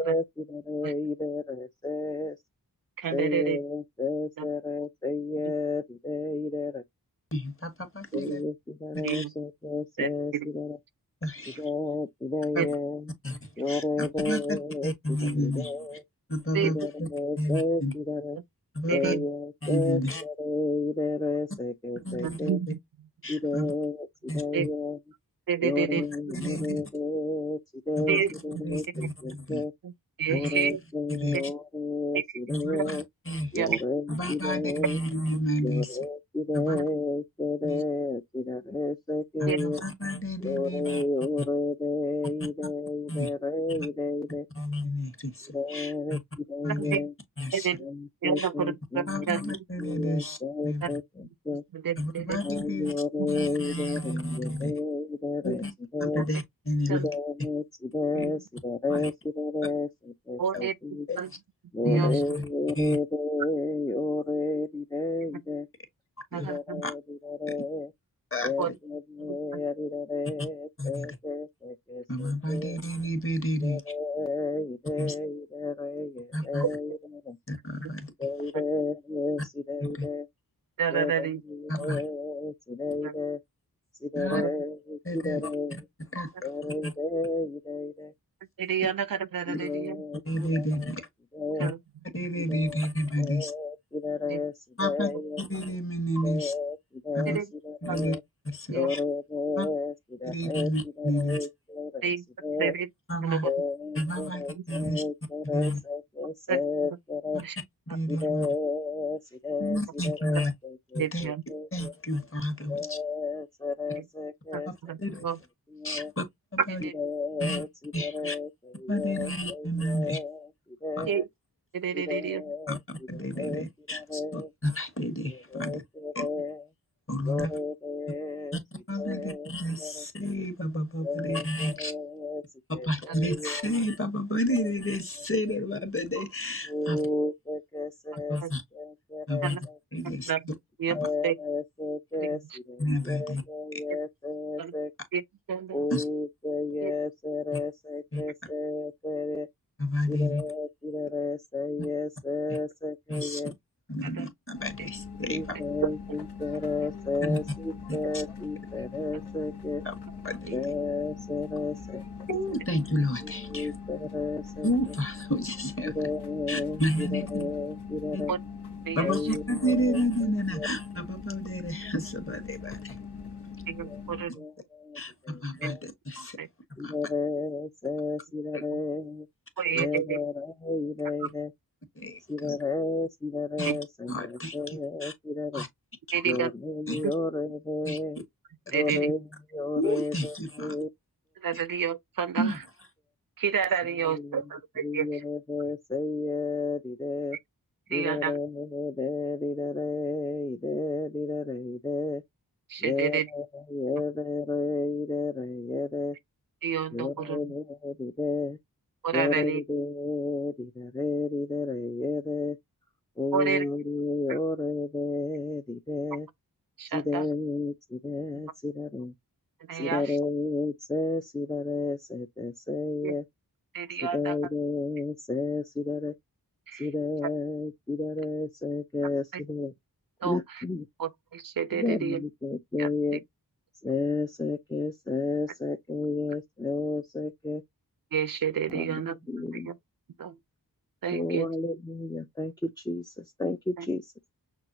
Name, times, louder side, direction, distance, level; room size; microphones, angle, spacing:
voice 1, 0.0-2.4 3.1-6.8 8.1-10.8 11.6-13.1 13.6-16.0 16.6-18.4 18.9-22.6 23.3-25.0 25.6-28.2 28.4-29.7 30.3-33.0 33.5-35.0 35.6-39.8 40.4-44.5 45.5-46.2 46.5-47.1 47.8-51.6 52.4-55.6 55.9-56.2 56.9-59.9 60.3-61.1 61.7-65.7 66.4-67.9 68.4-72.8 73.6-77.0 77.2-77.4 78.2-80.3 80.9-83.4 84.0-85.8 86.4-88.1 89.5-90.2 90.5-90.9 91.3-91.7 92.5-92.9 93.2-94.5 94.8-95.4 96.2-97.4 97.6-98.2 98.7-99.9 100.2-100.7 101.0-102.1 102.4-102.7 103.4-107.4 108.1-111.9 112.7-114.7 115.7-116.1 116.8-117.7 118.0-120.5 120.8-121.2 121.9-122.8 123.1-123.6 123.9-124.5 125.3-126.6 127.3-128.6 129.0-129.5 129.8-130.1 131.0-132.4 132.7-133.7 134.5-134.7 136.7-138.4 138.7-139.8 140.9-144.9 145.7-149.5 150.1-153.5 155.3-159.8 160.5-162.0 163.2-164.7 165.8-168.3 169.0-170.7 173.8-174.0 174.4-175.0 175.2-175.8 176.8-179.3 179.7-181.5 182.3-185.6 186.3-188.2 188.7-189.2 189.5-190.9 194.1-194.4 194.8-197.4 197.9-202.2 202.8-206.2 206.9-208.6 209.1-212.6 213.2-216.3 216.9-219.1 219.7-223.2 224.1-226.1 226.7-229.7 230.2-230.9 231.7-233.2 233.8-237.6 238.7-239.7 241.1-244.1, left 3 dB, 10° left, 0.4 m, -32 dB
voice 2, 3.0-3.6 4.4-4.5 5.4-5.5 8.3-8.4 9.0-9.3 10.0-10.5 12.6-12.7 16.5-16.7 18.9-19.2 22.2-22.8 24.5-24.7 25.5-26.1 26.4-26.8 28.1-28.3 29.0-29.1 29.8-29.9 30.2-30.8 31.3-31.4 32.1-32.2 32.7-32.8 33.5-33.8 36.7-36.8 39.5-39.6 46.7-47.0 47.5-47.9 48.2-49.4 50.8-50.9 51.7-52.4 53.2-53.3 56.9-57.1 58.1-58.3 60.4-60.7 61.2-61.3 61.8-62.2 66.3-66.8 68.6-68.7 69.2-69.6 76.6-76.7 78.5-78.6 80.8-81.4 81.8-82.0 83.0-83.1 84.3-84.5 88.6-90.0 91.6-91.8 94.3-94.4 97.3-97.5 97.9-98.0 98.7-98.9 102.0-102.2 102.6-102.9 103.2-103.5 106.5-106.6 107.4-107.6 111.0-111.4 114.5-115.4 116.7-116.9 121.1-121.3 121.7-122.4 133.1-133.2 138.4-138.5 139.4-139.6 140.0-140.5 140.8-141.0 141.2-141.4 142.1-142.4 144.6-144.7 145.1-145.2 145.5-145.8 146.8-146.9 154.0-154.3 154.8-154.9 155.8-155.9 160.5-160.7 167.4-167.5 168.3-168.4 168.9-169.1 173.7-174.4 175.6-175.7 176.4-176.5 178.7-178.8 179.6-180.2 181.2-181.3 183.7-183.8 186.1-186.5 187.0-187.1 188.7-189.1 191.4-192.5 193.4-195.1 197.9-198.3 202.7-203.3 206.6-207.4 209.0-209.6 213.3-213.6 214.3-214.4 216.8-217.2 219.7-220.2 223.0-223.1 223.7-224.4 226.7-226.9 227.2-227.3 229.3-229.4 230.2-230.6 231.0-232.2 232.8-232.9 238.1-239.2 239.5-239.7 240.2-240.4 241.0-241.5 243.8-243.9, right 8 dB, 60° right, 0.5 m, -30 dB
voice 3, 7.3-8.4 8.9-9.2 11.2-11.6 12.5-12.6 13.2-15.7 16.3-17.1 17.4-17.9 18.7-19.1 19.6-20.2 22.0-22.5 23.2-23.7 24.3-24.7 26.0-26.1 26.3-26.7 28.0-28.2 28.6-29.6 30.3-30.5 31.1-31.4 32.5-33.6 34.1-36.0 36.5-36.8 37.6-37.8 39.4-41.0 43.1-43.3 44.5-46.2 46.6-47.0 47.4-47.7 48.4-48.5 49.1-50.4 50.6-50.8 52.0-52.9 53.3-54.7 55.4-55.7 56.0-57.1 58.9-59.1 60.5-60.6 61.1-61.2 61.8-62.4 62.7-63.0 66.3-66.5 66.8-66.9 68.3-68.7 70.8-71.1 72.1-73.8 75.0-75.1 76.3-76.7 77.5-78.1 79.9-80.1 81.7-82.0 84.1-84.4 85.0-85.5 86.1-86.3 86.6-86.9 90.2-91.0 91.6-91.7 92.1-93.5 94.8-95.1 95.4-96.5 97.1-97.4 97.8-98.2 98.4-99.0 99.6-99.7 100.2-101.4 103.1-103.5 104.0-105.0 105.5-105.8 107.9-108.5 109.6-110.5 110.9-111.3 111.7-113.0 114.7-115.3 115.8-116.2 116.5-116.8 117.4-117.6 117.9-118.4 118.9-120.2 121.0-121.1 122.7-125.8 126.1-126.3 127.1-127.5 128.5-128.6 128.9-131.9 132.8-137.0 138.3-138.6 139.3-139.6 139.9-140.3 140.9-141.1 142.8-143.4 145.9-146.0 148.1-148.2 149.8-150.4 153.1-153.4 153.9-155.6 157.3-157.4 157.9-158.2 159.8-159.9 160.2-160.7 162.3-163.7 164.6-165.9 166.5-167.4 168.1-168.2 168.9-173.0 174.9-176.4 176.8-176.9 178.5-178.6 182.0-182.6 183.6-183.7 184.1-185.1 185.5-185.7 186.1-186.2 186.9-187.0 187.8-188.0 188.9-189.0 189.8-190.8 191.5-191.6 192.4-192.6, equal, 35° left, 1.2 m, -31 dB
sound 1, 154.5-174.3, left 6 dB, 85° left, 1.1 m, -41 dB
5.9 x 2.3 x 2.6 m
cardioid pair, 45°, 39 cm